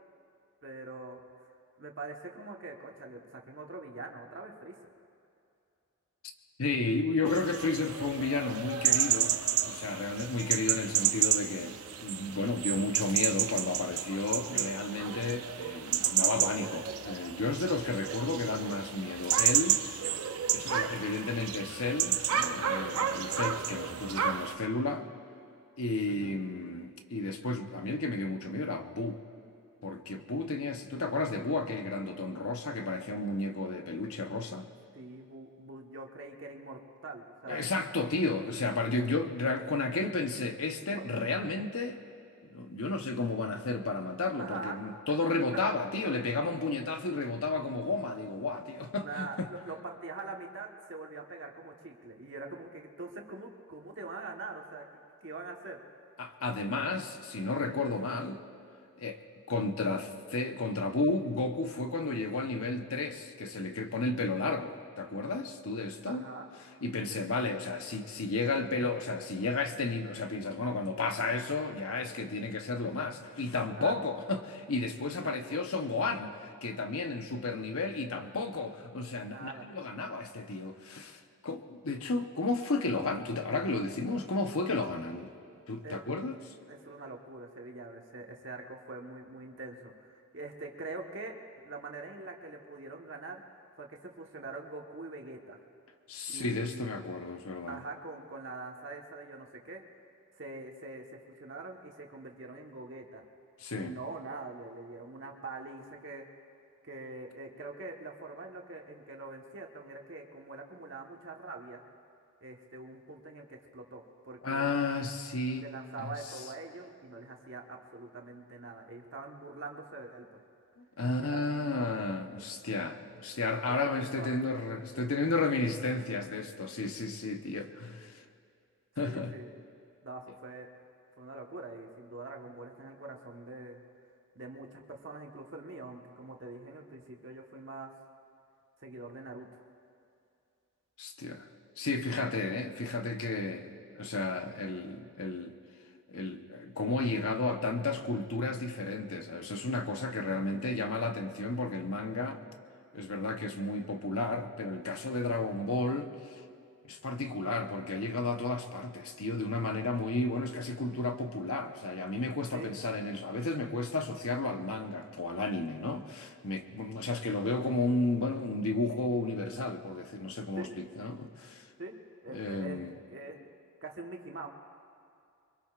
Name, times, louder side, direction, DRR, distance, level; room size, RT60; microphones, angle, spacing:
voice 1, 0.6-1.5 1.8-4.7 14.5-14.7 23.9-24.1 26.1-26.4 34.9-37.7 40.9-41.1 44.4-44.8 49.0-54.8 55.2-55.8 66.0-66.5 67.1-67.2 73.7-74.3 75.2-75.6 79.3-79.7 85.8-86.0 86.7-93.4 93.8-95.6 96.3-96.9 97.7-99.8 100.3-103.2 103.7-106.3 106.8-111.8 112.4-115.1 115.6-120.4 121.0-121.5 123.7-124.4 129.0-129.5 130.0-130.7 131.2-133.8 134.3-137.9 138.8-139.6 150.2-150.7 162.5-162.7 170.5-170.7 171.8-171.9 172.2-173.4 173.8-174.5, right 3 dB, 55° right, 1 dB, 1.4 m, -44 dB
voice 2, 6.6-19.8 20.5-25.1 25.8-29.2 29.8-34.7 37.5-42.0 42.4-49.5 56.2-58.4 59.0-59.2 59.5-66.3 66.8-85.3 85.7-86.4 96.1-97.8 103.6-104.0 114.4-115.7 116.0-116.1 120.8-128.2 129.0-129.3 141.0-141.5 141.8-143.7 143.9-145.5 146.1-152.4 152.9-156.4 156.8-171.6 172.3-172.9, left 3 dB, 85° left, 6 dB, 1.0 m, -33 dB
sound 1, 7.3-24.5, right 10 dB, 90° right, 0.7 m, -31 dB
24.0 x 22.5 x 2.5 m, 2.5 s
head